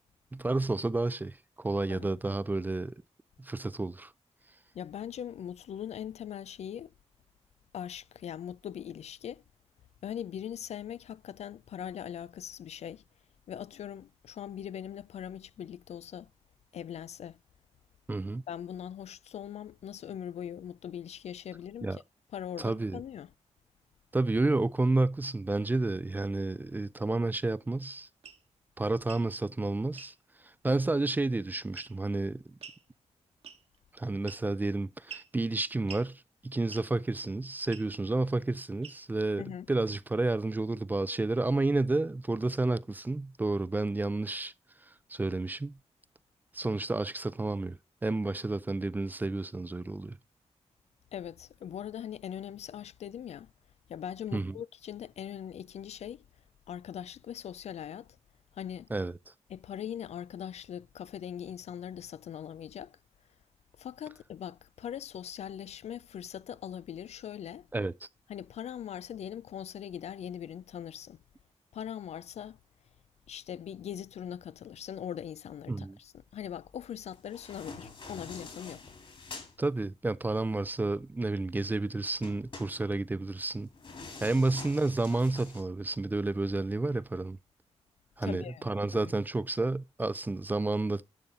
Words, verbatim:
Parası olsa daha şey kolay ya da daha böyle fırsatı olur. Ya bence mutluluğun en temel şeyi aşk, yani mutlu bir ilişki. Ve hani birini sevmek hakikaten parayla alakasız bir şey. Ve atıyorum şu an biri benimle param için birlikte olsa, evlense, Hı hı. ben bundan hoşnut olmam. Nasıl ömür boyu mutlu bir ilişki yaşayabilirim ki? Ya Para orada tabii. tıkanıyor. Tabii yo, yo, o konuda haklısın. Bence de yani e, tamamen şey yapmaz. Para tamamen satın almaz. Ben sadece şey diye düşünmüştüm. Hani hani mesela diyelim bir ilişkim var. İkiniz de fakirsiniz. Seviyorsunuz ama fakirsiniz. Hı Ve hı. birazcık para yardımcı olurdu bazı şeylere. Ama yine de burada sen haklısın. Doğru, ben yanlış söylemişim. Sonuçta aşk satın alamıyor. En başta zaten birbirinizi seviyorsanız öyle oluyor. Evet. Bu arada hani en önemlisi aşk dedim ya. Ya bence Hı hı. mutluluk içinde en önemli ikinci şey arkadaşlık ve sosyal hayat. Hani Evet. e, para yine arkadaşlık, kafe dengi insanları da satın alamayacak. Fakat e, bak, para sosyalleşme fırsatı alabilir. Şöyle, Evet. hani paran varsa diyelim konsere gider, yeni birini tanırsın. Paran varsa işte bir gezi turuna katılırsın, orada Hı insanları hı. tanırsın. Hani bak, o fırsatları sunabilir. Ona bir lafım yok. Tabii yani paran varsa ne bileyim gezebilirsin, kurslara gidebilirsin. Ya en basitinden zaman satın alabilirsin. Bir de öyle bir özelliği var ya paranın. Hani Tabii. paran zaten çoksa aslında zamanında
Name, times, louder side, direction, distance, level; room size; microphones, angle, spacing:
voice 1, 0.3-2.9 3.4-4.1 18.1-18.4 21.8-22.0 22.6-23.0 24.1-28.1 28.8-30.1 30.6-32.4 33.9-44.5 45.1-45.7 46.5-47.8 48.0-50.2 54.3-54.5 58.9-59.1 67.7-67.9 75.7-76.0 79.6-83.7 84.2-87.4 88.2-91.0, right 2 dB, 15° right, 0.4 m, -30 dB
voice 2, 4.7-6.9 7.7-9.4 10.0-13.0 13.5-16.3 16.7-17.4 18.5-22.0 22.3-23.3 39.4-39.7 51.1-53.5 53.9-56.2 56.7-58.2 58.5-58.9 59.5-63.0 63.8-67.7 68.3-71.2 71.7-72.6 73.3-79.0 88.2-88.7 88.9-89.1, left 9 dB, 70° left, 0.4 m, -41 dB
sound 1, 28.2-28.4 29.0-29.3 30.0-30.1 31.8-32.1 32.6-32.8 33.4-33.8 34.3-34.6 35.1-35.3 35.9-36.1 36.7-37.0 37.7-37.9 38.8-39.2, right 6 dB, 60° right, 1.3 m, -46 dB
sound 2, 77.1-79.5 82.2-85.6, left 4 dB, 50° left, 3.1 m, -46 dB
11.0 x 5.5 x 3.8 m
wide cardioid pair, 145°, 12 cm